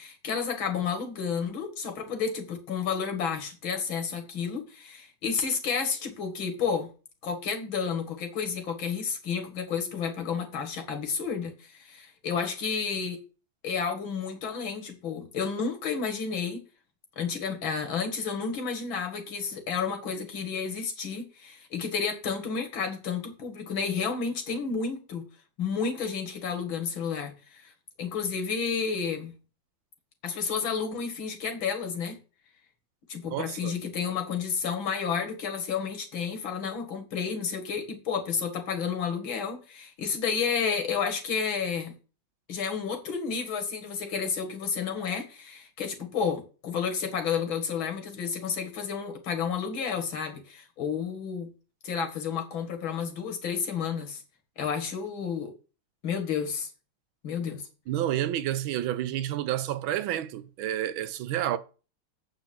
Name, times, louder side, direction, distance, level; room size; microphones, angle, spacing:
voice 1, 0.0-6.9 7.2-13.2 13.6-16.6 17.2-25.3 25.6-27.7 28.0-29.3 30.2-32.2 33.1-41.9 42.5-51.5 51.8-54.2 54.6-55.5 56.0-56.7 57.2-57.7, left 6 dB, 75° left, 2.5 m, -31 dB
voice 2, 33.3-33.7 57.9-61.6, right 12 dB, 85° right, 1.5 m, -29 dB
8.1 x 5.1 x 7.5 m
omnidirectional pair, 2.2 m